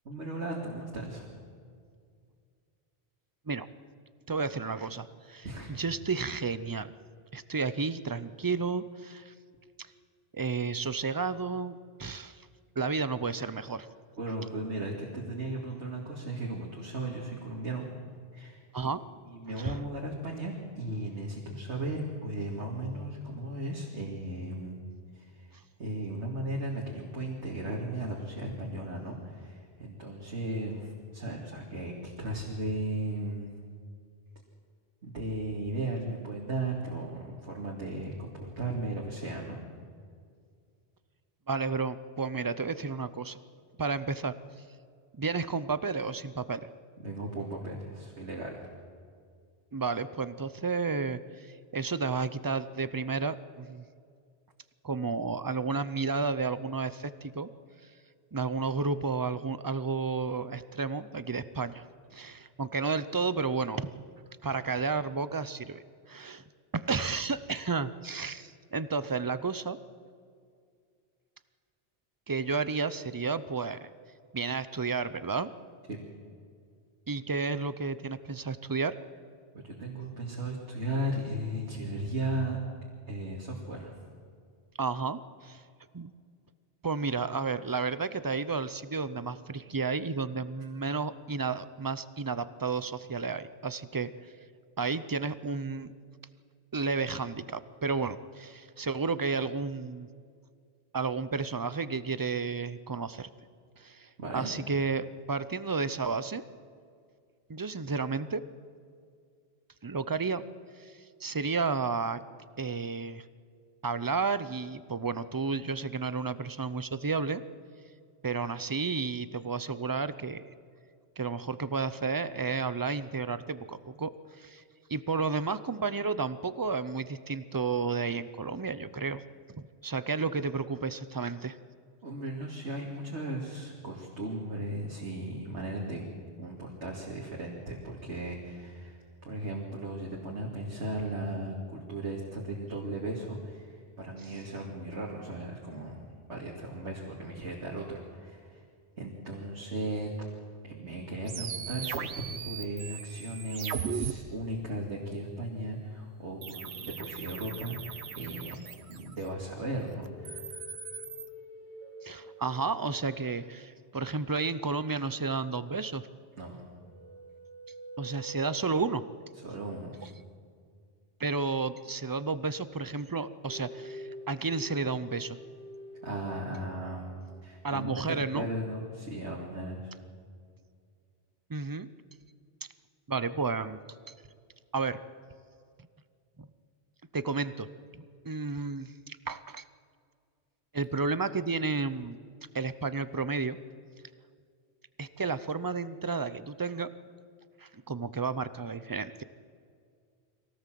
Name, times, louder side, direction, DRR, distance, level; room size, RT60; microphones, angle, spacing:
voice 1, 0.0-1.2 5.4-5.7 14.2-17.9 18.3-18.6 19.2-24.8 25.1-33.5 35.0-39.6 47.0-48.7 75.9-76.0 79.6-82.6 83.1-83.9 104.2-104.5 132.0-136.0 136.4-148.6 149.0-150.1 150.6-152.1 152.4-158.6 158.9-160.5 166.4-166.6 169.3-170.0 176.0-180.0, right 1 dB, 90° right, -2 dB, 2.6 m, -36 dB
voice 2, 4.3-6.9 7.3-9.3 10.3-12.4 12.8-13.9 18.7-19.0 19.6-19.8 41.5-43.4 43.8-44.3 45.1-46.7 49.7-51.5 51.7-53.8 54.8-57.5 58.3-61.8 62.1-63.9 64.4-66.4 66.7-69.8 72.3-73.9 74.3-75.5 77.1-78.9 84.8-85.6 85.9-86.1 86.8-94.1 94.8-95.9 96.7-100.1 100.9-103.3 103.8-106.4 107.5-108.4 109.8-110.4 110.8-110.9 111.2-112.2 112.6-113.2 113.8-117.4 118.2-120.4 121.2-124.1 124.4-124.6 124.9-129.2 129.6-131.6 162.0-166.1 168.0-169.0 171.2-175.4 177.6-178.5 181.5-181.9 183.1-183.8 184.7-185.0 186.4-186.5 187.1-187.7 188.0-189.6 190.7-192.2 192.5-193.6 195.0-196.9 197.6-199.2, right 4 dB, 25° right, 14 dB, 0.5 m, -32 dB
sound 1, 151.3-154.1 156.4-159.2 160.1-161.3, right 7 dB, 75° right, 1.1 m, -38 dB
sound 2, 160.1-163.3 166.8-169.4 173.5-177.3, equal, 90° left, 3.5 m, -47 dB
23.0 x 17.5 x 7.6 m, 2.2 s
omnidirectional pair, 1.1 m